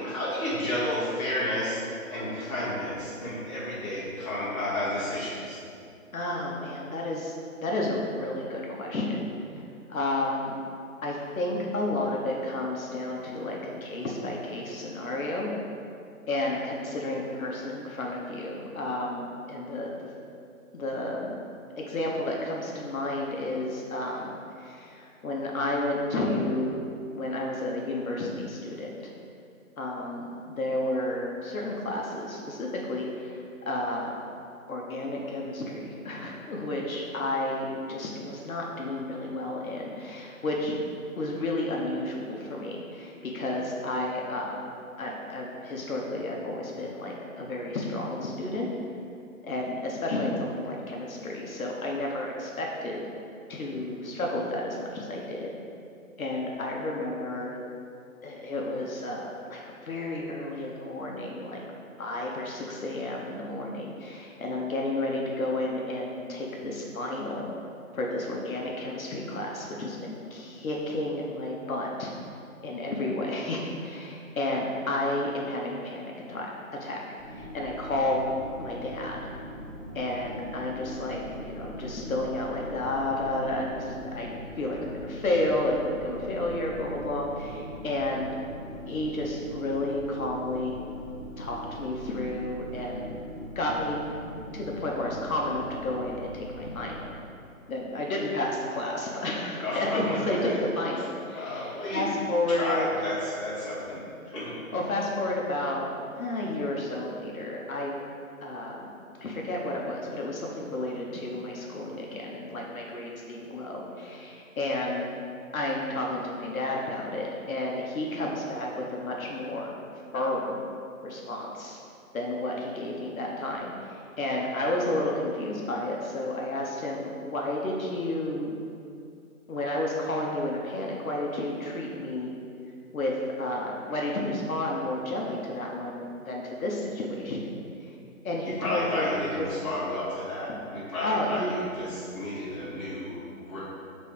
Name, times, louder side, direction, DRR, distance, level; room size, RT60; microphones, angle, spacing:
voice 1, 0.0-5.6 99.5-100.4 101.3-102.0 102.6-104.0 104.3-104.5 138.6-143.6, left 1 dB, 20° left, -11 dB, 1.0 m, -31 dB
voice 2, 6.1-7.3 7.6-9.3 9.9-10.5 11.0-15.5 16.3-20.1 20.7-21.4 21.8-24.3 24.6-26.8 27.1-28.9 29.8-34.1 34.7-40.8 41.2-44.6 45.0-48.7 49.4-53.0 53.5-55.5 56.2-57.6 58.2-61.6 62.0-67.5 67.9-72.1 72.6-76.5 76.8-77.0 77.4-78.3 78.6-79.3 79.9-88.3 88.9-90.8 91.4-93.0 93.6-94.0 94.5-97.1 97.7-99.9 100.3-102.9 104.7-105.9 106.1-108.0 108.4-108.9 109.2-115.0 115.5-119.7 120.1-120.6 121.0-121.8 122.1-128.5 129.5-132.3 132.9-137.9 138.2-139.1 139.3-139.5 141.0-141.5, left 1 dB, 75° left, -1 dB, 0.7 m, -31 dB
sound 1, 77.2-97.0, equal, ahead, 0.4 m, -41 dB
3.2 x 3.0 x 4.5 m, 2.5 s
figure-of-eight pair, 155°, 42 cm